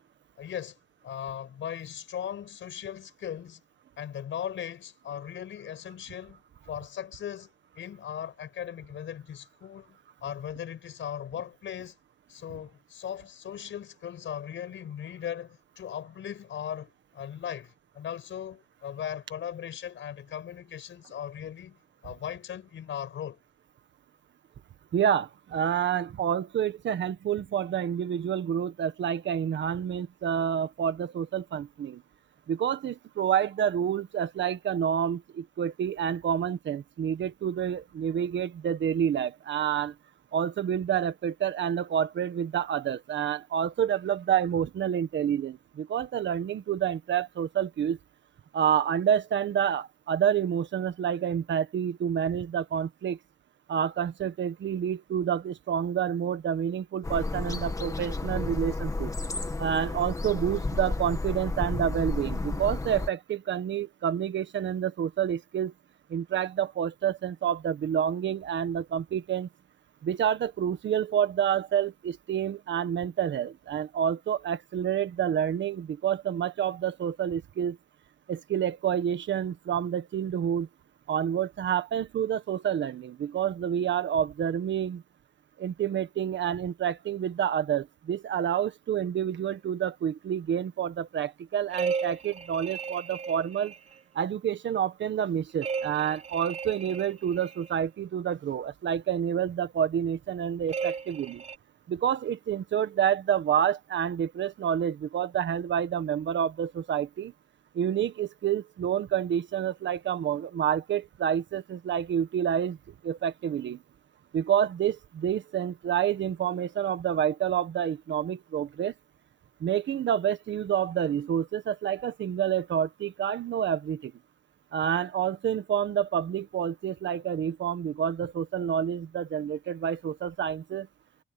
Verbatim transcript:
Uh, yes, uh, by strong social skills and the knowledge are really essential for success in our academic, whether it is school or whether it is our workplace. So, soft social skills are really needed to uplift our uh, life, and also uh, where collaboration and communications are really uh, vital in our role. Yeah, and also it's a helpful for the individual growth as like an enhancements uh, for the social functioning because it provide the rules as like a norms, equity and common sense needed to the navigate the daily life and also build the repertoire and the corporate with the others and also develop the emotional intelligence because the learning to the interrupt social cues uh, understand the other emotions like empathy to manage the conflicts uh, consistently lead to the stronger, more the meaningful person and the professional relationship, and also boost the confidence and the well-being because the effective communi- communication and the social skills interact the foster sense of the belonging and the competence which are the crucial for the self-esteem and mental health and also accelerate the learning because the much of the social skills skill acquisition from the childhood onwards happens through the social learning because the, we are observing intimating and interacting with the others. This allows to individual to the quickly gain for the practical and tacit knowledge for the formal education obtain the missions and also enable to the society to the grow as like enable the coordination and the effectively because it ensured that the vast and depressed knowledge because the held by the member of the society unique skills loan conditions like a mo- market prices is like utilized effectively because this this centralized information of the vital of the economic progress making the best use of the resources as like a single authority can't know everything and also inform the public policies like a reform because the social knowledge the generated by social sciences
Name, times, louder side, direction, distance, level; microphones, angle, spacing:
voice 1, 0.4-0.8 1.0-3.6 4.0-7.5 7.8-12.0 12.3-23.4, left 9 dB, 65° left, 5.5 m, -38 dB
voice 2, 24.9-32.0 32.5-39.9 40.3-48.0 48.5-53.2 53.7-59.1 59.6-65.7 66.1-69.5 70.0-77.8 78.3-80.7 81.1-85.0 85.6-93.7 94.1-101.4 101.9-107.3 107.7-112.8 113.0-113.8 114.3-118.9 119.6-124.1 124.7-130.9, right 9 dB, 60° right, 1.5 m, -28 dB
sound 1, 57.0-63.1, left 3 dB, 15° left, 1.5 m, -32 dB
sound 2, 91.7-94.0 95.6-97.7 100.7-101.6, right 5 dB, 35° right, 5.3 m, -35 dB
wide cardioid pair, 180°, 21 cm